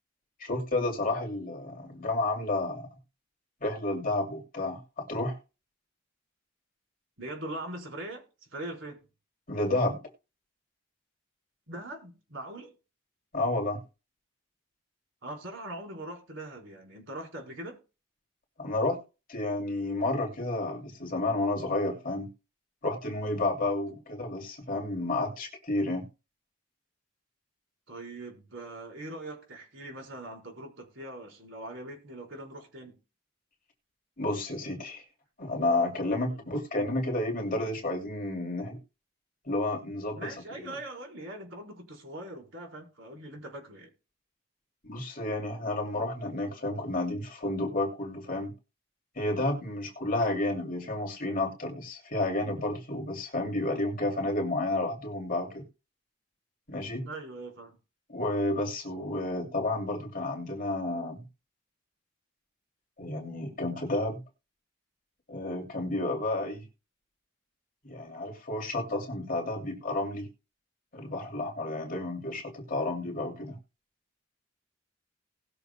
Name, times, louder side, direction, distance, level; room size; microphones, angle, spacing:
voice 1, 0.4-2.9 3.6-5.4 9.5-10.0 13.3-13.8 18.6-19.0 19.3-22.3 22.8-26.1 34.2-35.0 35.4-38.8 39.4-40.3 40.6-40.7 44.8-48.5 49.1-55.7 56.7-57.1 58.1-61.3 63.0-64.2 65.3-66.6 67.8-70.3 70.9-73.6, left 2 dB, 40° left, 2.6 m, -31 dB
voice 2, 7.2-8.3 8.5-9.0 11.7-12.7 15.2-17.8 27.9-33.0 36.3-36.4 40.1-43.9 57.0-57.8, right 1 dB, 70° right, 4.2 m, -41 dB
19.5 x 7.0 x 2.2 m
head